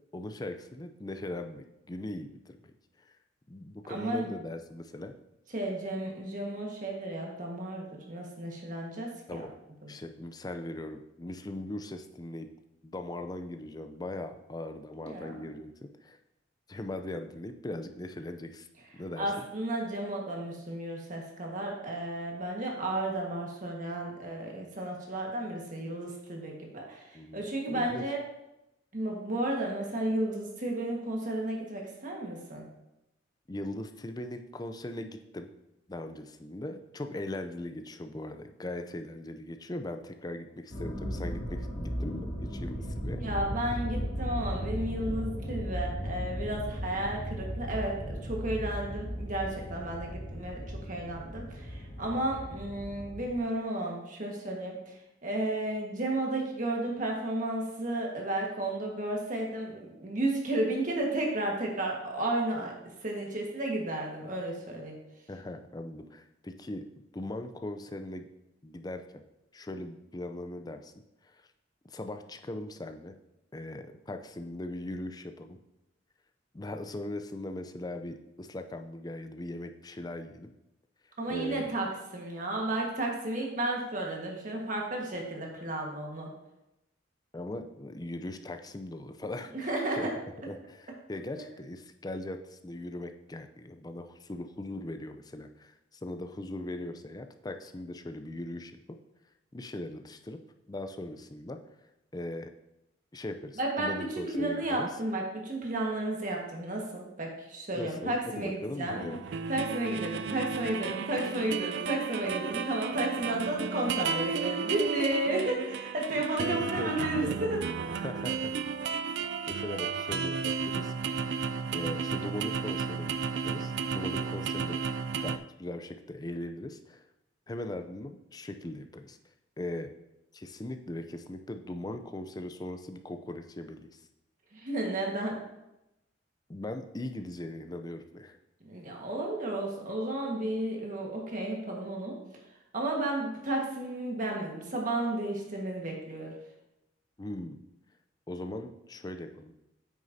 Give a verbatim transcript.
Onun şarkısıyla neşelenmek, günü iyi bitirmek. Bu konuda Ama ne dersin mesela? şey Cem, Cemo şeydir ya, damardır. Nasıl neşeleneceğiz ki Tamam. yani? İşte misal veriyorum. Müslüm Gürses dinleyip damardan gireceğim. Bayağı ağır damardan Ya. gireceksin. Cem Adrian dinleyip birazcık neşeleneceksin. Ne dersin? Aslında Cemo da Müslüm Gürses kadar e, bence ağır damar söyleyen e, sanatçılardan birisi, Yıldız Tilbe gibi. E, Hmm, Çünkü olabilir. bence bu bu arada mesela Yıldız Tilbe'nin konserine gitmek ister misin? Yıldız Tilbe'nin konserine gittim daha öncesinde. Çok eğlenceli geçiyor bu arada. Gayet eğlenceli geçiyor. Ben tekrar gitmek isterim tabii. Sen gitmek gittin mi hiç Yıldız Tilbe'ye? Ya ben gittim ama benim Yıldız Tilbe e, biraz hayal kırıklığı. Evet, çok eğlendim. Gerçekten ben de gittim ve çok eğlendim. Ama mm, bilmiyorum ama şöyle söyleyeyim. E, Cemo'daki gördüğüm performansı belki onda görseydim yüz kere bin kere tekrar tekrar aynı sene içerisinde giderdim. Öyle söyleyeyim. Anladım. Peki Duman konserine giderken şöyle bir plana ne dersin? Sabah çıkalım seninle. Ee, Taksim'de bir yürüyüş yapalım. Daha sonrasında mesela bir ıslak hamburger ya da bir yemek bir şeyler yiyelim. Ama Ee, yine Taksim ya. Belki Taksim'i ilk ben söyledim. Şimdi farklı bir şekilde planlı onu. Ama yürüyüş Taksim'de olur falan. Ya gerçekten İstiklal Caddesi'nde yürümek yani bana huzur, huzur veriyor mesela. Sana da huzur veriyorsa eğer Taksim'de şöyle bir yürüyüş yapıp bir şeyler atıştırıp daha sonrasında eee, şey yaparız. Bak ben Duman'ın bütün konserine planı gideriz. yaptım. Bak bütün planlarınızı yaptım. Nasıl? Bak söylüyorum. Nasıl? Hadi Taksim'e bakalım gideceğim. dinleyelim. Taksim'e gidelim. Taksim'e gidelim. Taksim'e gidelim. Taksim'e gidelim. Tamam, Taksim'den sonra konserlere gidelim. Bitti. Hadi telefonu kapatabiliriz. Mesela bak şöyle yapabiliriz. Ee, işte Duman'ın konserine gideriz. Duman'ın konserinde gayet güzel bir şekilde eğleniriz. Hemen ardından şu şekilde yaparız. Ee, kesinlikle ve kesinlikle Duman konseri sonrası bir kokoreç yemeliyiz. Neden? Ben iyi gideceğine inanıyorum. Ya olabilir olsun. O zaman bir okey yapalım onu. Ama ben Taksim'i beğenmedim. Sabahını değiştirmeni bekliyorum. Hmm. O zaman şöyle yapalım.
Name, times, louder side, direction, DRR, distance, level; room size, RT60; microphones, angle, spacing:
voice 1, 0.1-2.7 3.1-3.2 3.5-5.1 9.3-9.5 9.9-12.5 12.8-16.2 16.7-18.7 19.0-19.3 27.1-28.0 33.5-35.5 35.9-43.2 65.3-66.8 67.1-68.3 68.6-69.2 69.5-70.9 71.2-71.4 71.8-73.1 73.5-75.6 76.5-80.5 81.3-81.7 87.3-90.1 90.5-98.8 99.5-100.4 100.7-101.6 102.1-102.5 103.1-104.9 107.7-109.2 116.4-116.9 117.2-117.4 117.9-118.6 119.0-119.1 119.5-120.9 121.7-123.2 123.4-124.8 125.1-127.1 127.5-129.2 129.6-129.9 130.3-134.0 136.5-138.4 147.2-147.6 148.3-149.5, left 1 dB, 20° left, 7 dB, 0.5 m, -39 dB
voice 2, 3.9-4.3 5.5-9.4 9.8-9.9 15.0-15.3 19.2-28.2 28.9-32.7 43.2-54.9 55.2-65.0 81.2-81.9 82.1-86.3 89.5-90.1 91.4-91.5 103.6-109.1 109.5-117.9 134.5-135.4 138.6-142.2 142.7-146.3, right 1 dB, 45° right, 0 dB, 1.5 m, -33 dB
sound 1, 40.7-53.4, equal, 55° left, 2.4 m, -36 dB
sound 2, 108.9-125.4, right 5 dB, 65° right, 0.3 m, -33 dB
8.8 x 6.5 x 2.7 m, 0.91 s
head